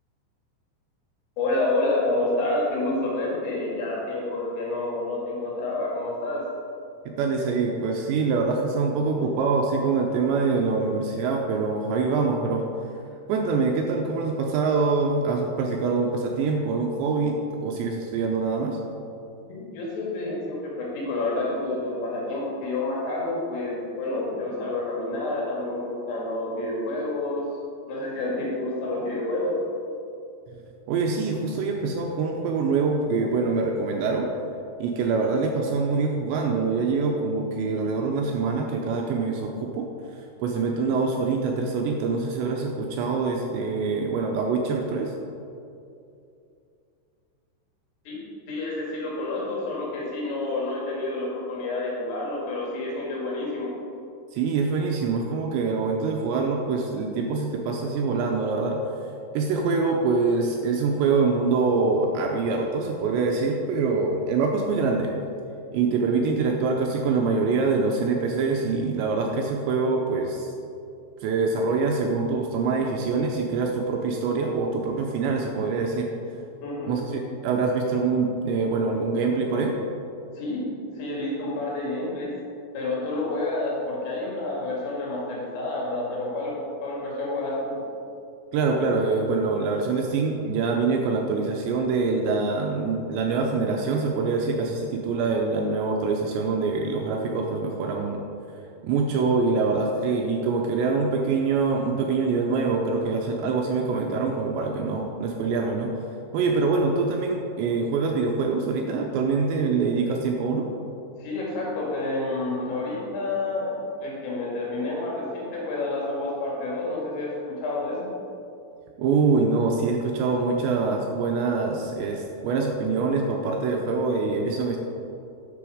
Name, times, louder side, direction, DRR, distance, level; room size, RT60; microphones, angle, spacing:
voice 1, 1.4-6.4 19.5-27.4 27.9-29.5 48.1-48.2 48.5-53.7 76.6-76.9 80.3-80.6 80.9-82.3 82.7-87.7 111.2-118.1, left 2 dB, 85° left, -4 dB, 4.8 m, -29 dB
voice 2, 7.1-12.6 13.3-18.8 30.9-34.3 34.8-45.1 54.3-58.8 59.3-65.1 65.7-70.5 71.2-76.1 76.9-79.7 88.5-98.2 98.8-105.9 106.3-110.7 119.0-124.8, right 4 dB, 85° right, 1 dB, 2.6 m, -25 dB
10.0 x 7.0 x 5.0 m, 2.6 s
omnidirectional pair, 5.7 m